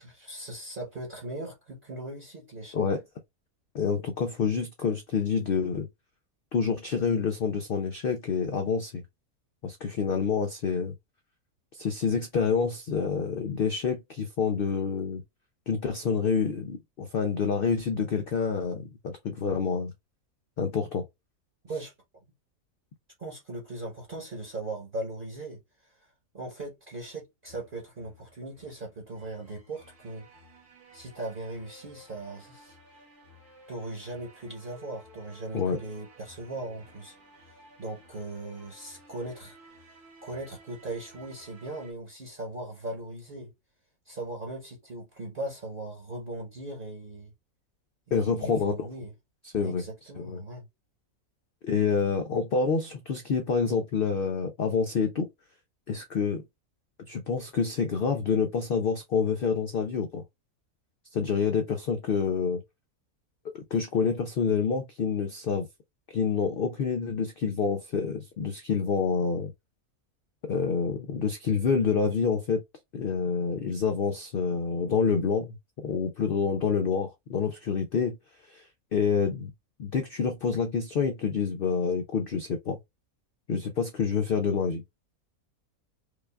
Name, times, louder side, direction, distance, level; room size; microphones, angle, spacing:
voice 1, 0.0-2.8 21.7-21.9 23.2-26.1 26.3-30.3 30.9-32.8 33.7-37.2 37.8-40.0 40.2-43.5 44.0-47.3 48.1-49.1 49.6-50.7, right 2 dB, 40° right, 1.0 m, -39 dB
voice 2, 3.7-5.9 6.5-9.0 9.6-10.9 11.7-15.2 15.7-19.9 20.6-21.0 35.5-35.8 48.1-48.9 49.4-49.8 50.2-50.4 51.6-55.3 55.9-56.4 57.1-60.2 61.1-62.6 63.5-65.7 66.1-69.5 70.4-72.6 72.9-78.2 78.5-79.5 79.8-82.8 83.5-84.8, left 5 dB, 75° left, 0.5 m, -27 dB
sound 1, 27.5-41.9, right 1 dB, 75° right, 1.8 m, -55 dB
4.9 x 2.3 x 2.3 m
omnidirectional pair, 1.6 m